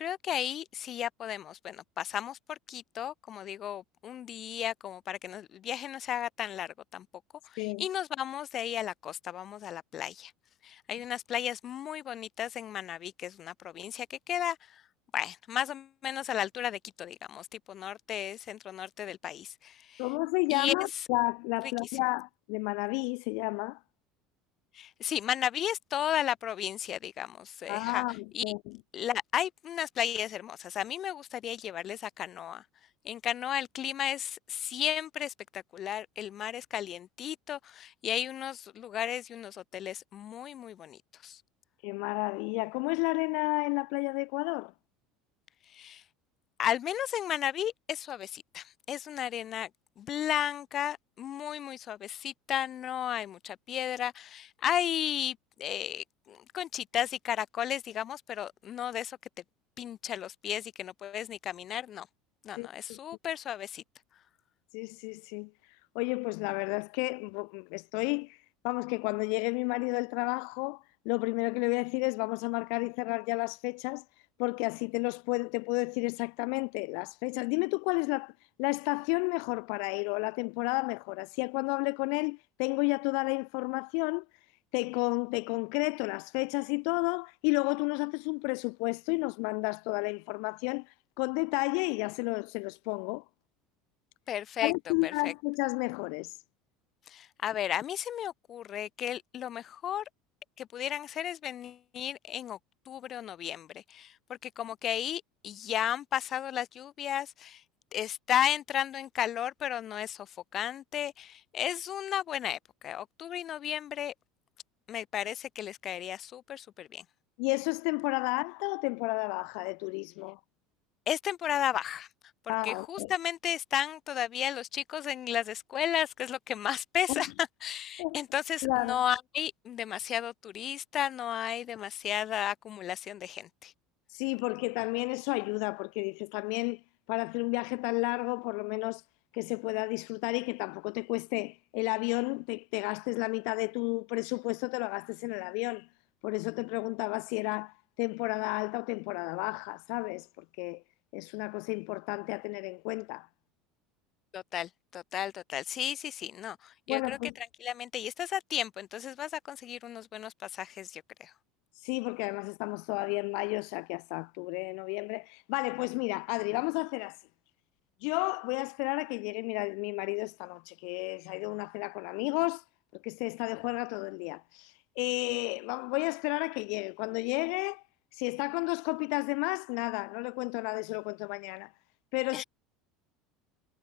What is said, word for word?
Creo que ahí sí ya podemos. Bueno, pasamos por Quito, como digo, un día, como para que nos el viaje no se haga tan largo tampoco, y Sí. nos vamos de ahí a la costa, vamos a la playa. Hay unas playas muy bonitas en Manabí, que es una provincia que queda, bueno, más o menos a la altura de Quito, digamos, tipo norte, centro norte del país. ¿Cómo se Y llama? es La la riquísimo. playa de Manabí se llama. Sí, Manabí es toda la provincia, digamos, eh, ajá, Ah, y okey. la hay unas playas hermosas. A mí me gustaría llevarles a Canoa. En Canoa el clima es siempre espectacular, el mar es calientito y hay unos lugares y unos hoteles muy, muy bonitos. Qué maravilla. ¿Cómo es la arena en la playa de Ecuador? Al menos en Manabí es suavecita. Es una arena blanca, muy, muy suavecita, no hay mucha piedra. Hay eh, conchitas y caracoles, digamos, pero no de eso que te pincha los pies y que no puedes ni caminar. No, no, Sí, no, es sí, sí. súper suavecita. Sí, sí, sí. Oye, pues la verdad es que bo- estoy, vamos, que cuando llegue mi marido del trabajo, lo primero que le voy a decir es vamos a marcar y cerrar ya las fechas, porque así te los puedo, te puedo decir exactamente las fechas. Dime tú cuál es la, la estación mejor para ir o la temporada mejor. Así a cuando hable con él tengo ya toda la información, te, con, te concreto las fechas y todo, y luego tú nos haces un presupuesto y nos mandas toda la información con detalle y ya se, lo, se los pongo. ¿Cuáles Perfecto, son las perfecto. fechas mejores? A ver, a mí se me ocurre que el- lo mejor que pudieran hacer es venir en octubre o noviembre, porque como que ahí ya han pasado las lluvias, está entrando en calor, pero no es sofocante. Es una buena época. Octubre y noviembre me parece que les caería súper, súper bien. ¿Y eso es temporada alta o temporada baja de turismo? Es temporada baja, porque Ah, ok. justamente están todavía los chicos en las escuelas, que es lo que más pesa. Entonces Claro. no hay demasiado turista, no hay demasiada acumulación de gente. Sí, porque también eso ayuda, porque dices también para hacer un viaje tan largo, por lo menos que se pueda disfrutar y que tampoco te cueste el avión, te, te gastes la mitad de tu presupuesto, te lo gastes en el avión. Por eso te preguntaba si era temporada alta o temporada baja, ¿sabes? Porque es una cosa importante a tener en cuenta. Total, total, total. Sí, sí, sí, no. Yo Bueno, creo que pues tranquilamente, y estás a tiempo, entonces vas a conseguir unos buenos pasajes, yo creo. sí, porque además estamos todavía en mayo, o sea que hasta octubre, noviembre. Vale, pues mira, Adri, vamos a hacer así. Yo voy a esperar a que llegue mi, mi marido esta noche, que se ha ido a una cena con amigos, porque este está de juerga todo el día. Eh, va- voy a esperar a que llegue. Cuando llegue, si está con dos copitas de más, nada, no le cuento nada y se lo cuento mañana. Pero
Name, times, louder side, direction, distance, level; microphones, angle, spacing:
voice 1, 0.0-7.1 7.5-10.3 10.6-14.8 15.1-20.1 20.5-20.7 24.7-28.0 28.3-28.4 28.9-32.6 33.0-41.4 45.7-46.0 46.6-49.7 50.0-59.2 59.8-62.1 62.4-63.8 94.3-94.7 95.0-95.3 97.1-100.0 100.6-102.6 102.9-107.6 107.9-112.6 112.8-114.1 114.9-117.0 121.1-122.1 122.6-133.7 154.3-161.3 182.3-182.4, left 10 dB, 40° left, 2.6 m, -34 dB
voice 2, 20.0-23.8 27.7-28.6 41.8-44.7 62.6-63.0 64.7-74.0 74.4-78.3 78.6-84.2 84.7-93.2 94.6-96.4 117.4-120.4 122.5-123.1 127.1-127.2 128.0-128.2 128.6-129.0 134.1-136.8 137.1-139.0 139.3-145.9 146.2-150.8 151.1-153.3 156.9-157.3 161.7-167.2 168.0-172.6 173.0-177.8 178.1-181.7 182.1-182.4, left 40 dB or more, 70° left, 0.6 m, -32 dB
supercardioid pair, 120°, 0 cm